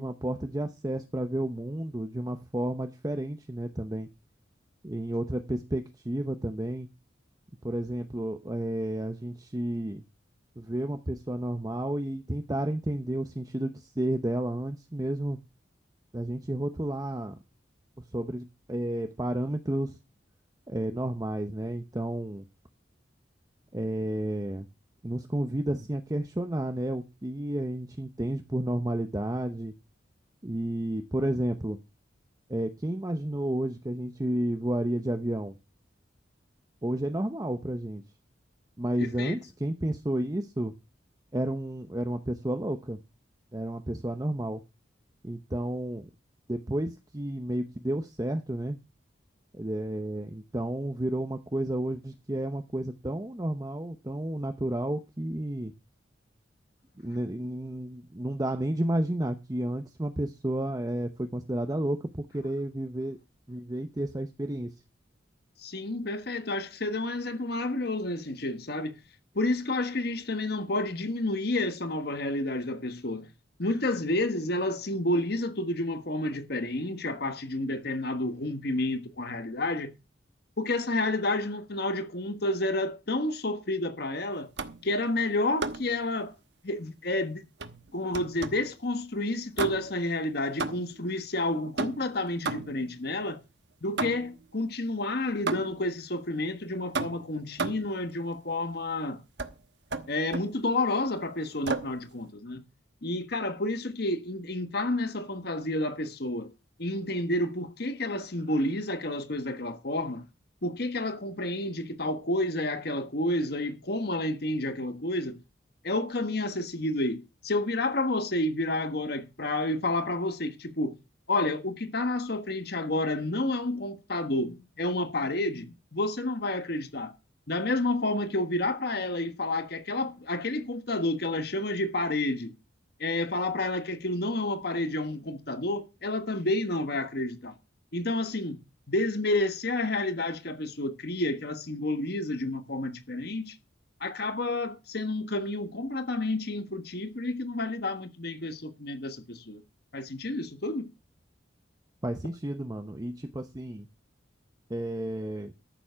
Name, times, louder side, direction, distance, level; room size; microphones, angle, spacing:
voice 1, 0.0-4.1 4.8-6.9 7.6-10.0 10.6-15.4 16.1-17.4 18.1-20.0 20.7-22.5 23.7-24.7 25.0-29.7 30.4-31.8 32.5-35.5 36.8-38.0 38.8-40.7 41.3-43.0 43.5-44.6 45.2-46.1 46.5-48.8 49.5-55.7 57.0-63.2 63.5-64.7 152.0-153.9 154.7-155.5, right 1 dB, 20° right, 0.7 m, -31 dB
voice 2, 39.0-39.4 65.6-69.0 69.3-73.3 73.6-79.9 80.6-84.5 84.8-86.3 86.6-87.4 87.9-93.4 93.8-99.2 100.1-102.6 103.0-106.5 106.8-110.2 110.6-115.4 115.8-120.9 121.3-127.1 127.5-132.5 133.0-137.5 137.9-138.6 138.9-143.5 144.0-149.6 149.9-150.9, left 2 dB, 55° left, 1.4 m, -30 dB
sound 1, 84.6-84.9 85.6-86.0 87.6-88.7 89.6-90.1 90.6-91.1 91.8-92.9 94.0-94.4 95.5-95.9 96.9-98.0 99.4-99.6 99.9-100.6 101.7-102.0, right 3 dB, 65° right, 1.1 m, -34 dB
13.0 x 7.1 x 5.6 m
head